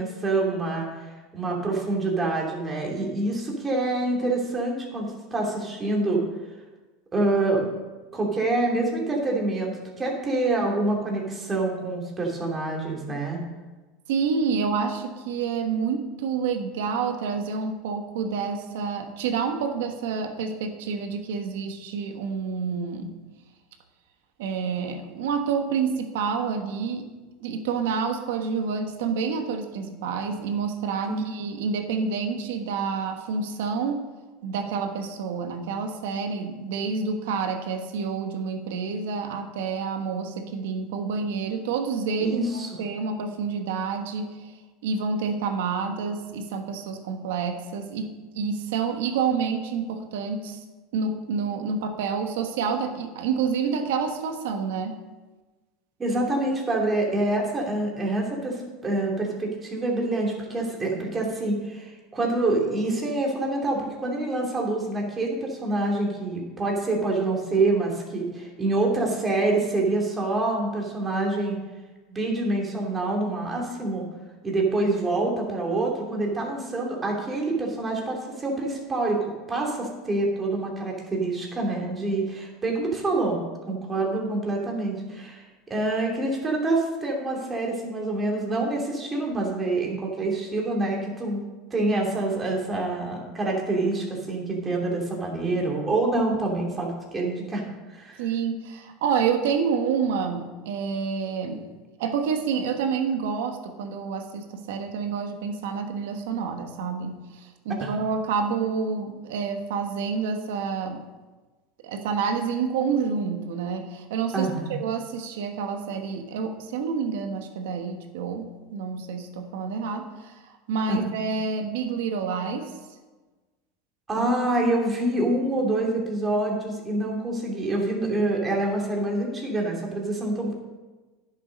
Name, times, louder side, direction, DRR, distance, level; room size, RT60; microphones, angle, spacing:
voice 1, 0.0-6.3 7.1-7.7 8.1-13.4 31.1-31.3 42.2-42.7 56.0-71.6 72.1-74.1 74.4-83.4 83.7-85.4 85.7-91.4 91.7-97.6 97.9-98.2 107.8-108.0 114.3-114.7 120.9-121.0 124.1-130.5, right 2 dB, 20° right, -1 dB, 2.7 m, -26 dB
voice 2, 14.1-23.1 24.4-27.1 27.4-34.0 34.4-44.5 44.8-50.6 50.9-55.0 98.2-101.6 102.0-111.0 111.8-122.7 124.2-124.3, right 5 dB, 85° right, 6 dB, 1.4 m, -28 dB
10.5 x 7.4 x 5.3 m, 1.2 s
supercardioid pair, 130°, 0 cm